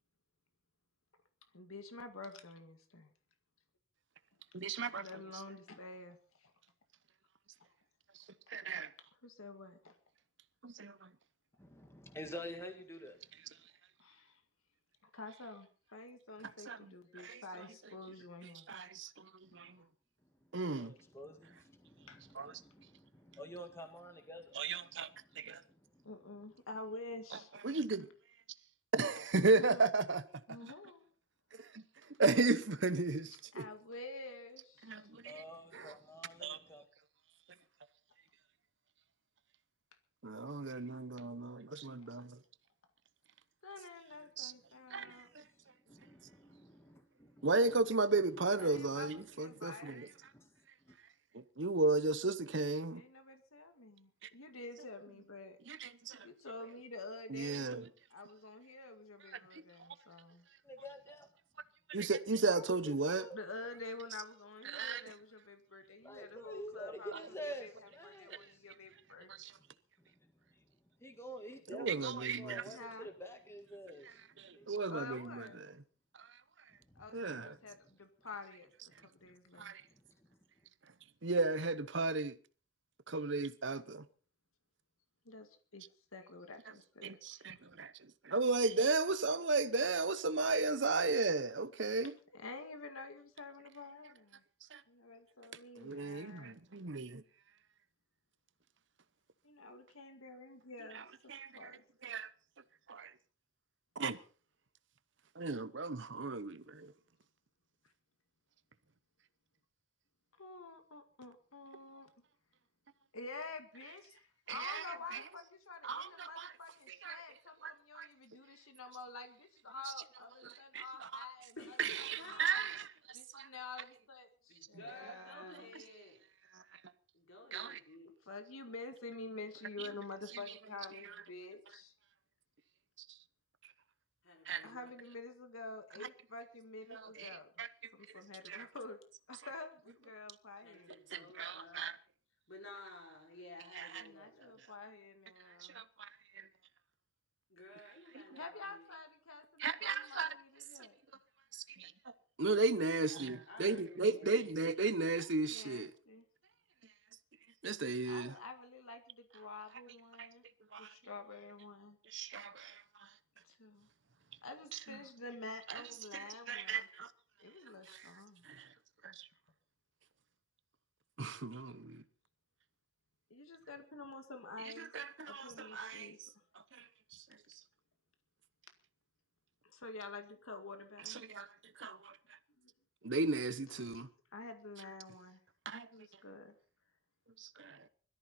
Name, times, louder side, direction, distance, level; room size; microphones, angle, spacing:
voice 1, 1.5-3.1 4.9-6.5 9.2-10.0 14.0-14.4 15.0-18.7 19.7-19.9 22.1-22.2 26.0-27.5 29.3-29.9 30.5-31.1 33.5-35.1 43.6-45.3 48.6-50.2 52.9-55.6 56.2-57.8 58.1-60.4 63.2-69.3 72.7-73.1 74.9-75.7 77.0-78.7 79.0-79.8 85.3-85.8 86.1-87.6 92.3-94.4 94.9-96.6 99.4-101.8 110.4-112.1 113.1-121.6 122.4-122.6 123.1-125.7 128.3-131.9 134.6-137.5 137.9-139.0 139.3-141.0 144.0-145.8 148.4-151.0 155.2-156.2 158.1-160.4 160.8-162.0 163.4-163.9 164.4-166.9 167.4-168.4 173.3-174.9 175.2-176.2 179.7-181.2 182.6-182.7 183.7-184.0 184.3-185.4 185.9-186.5, left 3 dB, 85° left, 2.1 m, -49 dB
voice 2, 4.5-5.4 8.5-8.9 10.6-11.1 16.6-18.1 18.4-19.1 19.4-19.8 20.5-20.9 22.3-22.5 24.5-25.1 25.4-25.6 27.3-28.0 28.9-30.7 31.5-31.8 32.2-33.7 34.9-35.2 35.7-36.0 36.4-36.6 40.2-42.4 44.4-44.5 44.9-45.1 47.4-50.1 51.3-53.0 54.2-54.3 54.8-54.9 55.7-56.1 57.3-57.8 59.3-59.6 61.9-63.3 64.6-65.0 67.1-67.3 69.3-69.5 71.7-72.7 74.4-75.8 77.1-77.6 79.7-79.8 81.2-82.4 83.1-84.0 86.7-92.2 94.7-94.8 95.8-97.2 100.8-101.8 102.0-102.3 102.9-103.1 104.0-104.2 105.4-106.9 113.8-113.9 114.5-115.4 115.8-116.5 116.9-117.2 117.6-118.1 119.8-120.0 120.5-121.2 121.8-122.8 123.3-123.4 124.7-125.1 125.6-125.8 127.5-127.8 129.8-130.0 130.2-130.6 130.9-131.0 134.5-134.7 135.9-136.1 136.9-137.7 138.4-138.7 139.4-139.5 141.1-142.0 143.7-144.0 145.6-146.1 146.3-146.5 148.1-148.2 149.6-150.3 151.5-151.9 152.4-155.9 157.6-158.4 159.9-160.3 160.7-160.8 162.1-163.1 164.7-165.1 165.7-167.1 167.9-168.1 168.4-168.7 169.0-169.3 171.2-172.0 174.6-176.3 176.7-177.2 181.0-181.4 181.8-182.2 183.0-184.1 185.7-185.9 187.4-187.9, right 3 dB, 60° right, 0.9 m, -35 dB
voice 3, 11.6-13.2 19.6-19.7 20.7-24.6 25.5-26.0 35.2-36.9 45.0-45.2 45.9-47.5 48.7-49.2 50.3-50.5 50.9-51.0 60.6-61.3 62.5-63.4 66.0-68.6 70.2-70.6 71.0-74.2 74.5-74.7 77.0-77.1 79.0-79.4 79.9-80.3, equal, 10° left, 1.8 m, -49 dB
voice 4, 121.6-122.8 124.5-126.2 127.1-128.1 134.2-134.9 140.6-141.9 142.5-144.6 147.5-148.9 152.9-154.7, left 1 dB, 70° left, 6.1 m, -54 dB
21.5 x 14.0 x 4.4 m
head